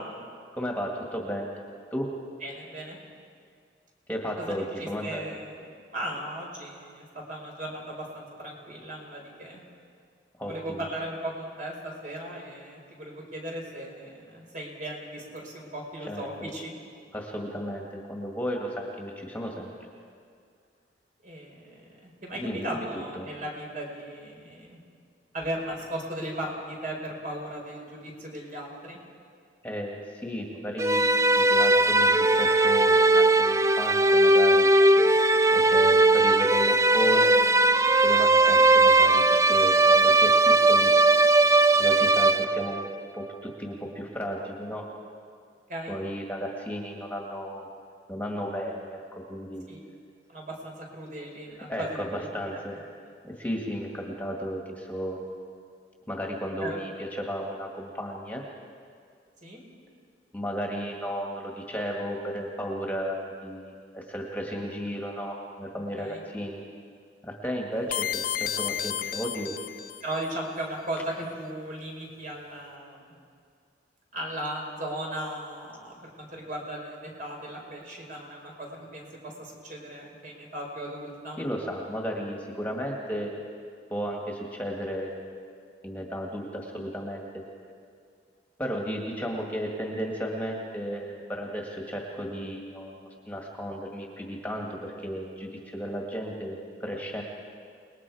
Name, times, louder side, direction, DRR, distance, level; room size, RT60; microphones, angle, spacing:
voice 1, 0.5-1.6 1.9-2.1 4.1-5.4 10.4-10.9 16.1-16.5 17.1-19.7 22.3-22.9 23.2-23.3 29.6-34.7 35.5-40.9 41.8-42.9 43.1-44.9 45.9-47.7 48.1-49.7 51.7-52.9 53.2-55.2 56.1-58.4 60.3-66.6 67.2-69.5 81.4-83.4 83.9-85.3 85.8-87.4 88.6-97.2, equal, 10° left, 0 dB, 2.0 m, -34 dB
voice 2, 2.4-3.0 4.4-9.6 10.4-16.7 21.2-24.8 25.3-29.0 38.5-38.6 45.7-46.0 49.7-49.8 50.3-52.6 56.6-56.7 59.4-59.6 65.7-66.2 70.0-73.2 74.1-81.4, right 1 dB, 45° right, -1 dB, 4.8 m, -37 dB
sound 1, 30.8-42.9, right 2 dB, 15° right, 0.4 m, -19 dB
sound 2, 67.9-70.2, left 10 dB, 55° left, 0.5 m, -31 dB
29.5 x 20.0 x 4.8 m, 2.2 s
head